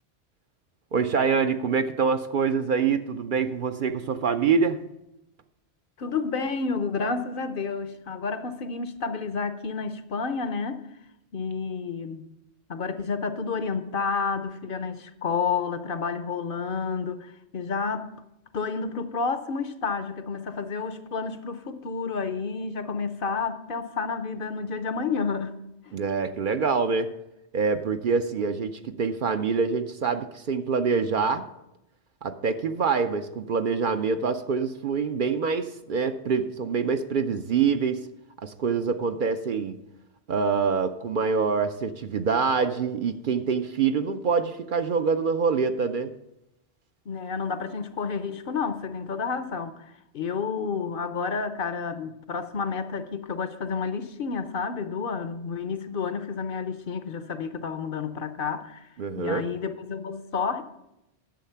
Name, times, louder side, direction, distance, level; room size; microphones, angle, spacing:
voice 1, 0.9-4.8 25.9-27.1 27.5-31.4 32.2-38.1 38.4-39.8 40.3-46.1 59.0-59.5, right 5 dB, 55° right, 0.7 m, -25 dB
voice 2, 6.0-10.9 11.3-12.2 12.7-18.1 18.5-25.6 47.1-58.9 59.2-60.6, left 5 dB, 55° left, 0.8 m, -30 dB
10.5 x 7.4 x 5.7 m
omnidirectional pair, 1.1 m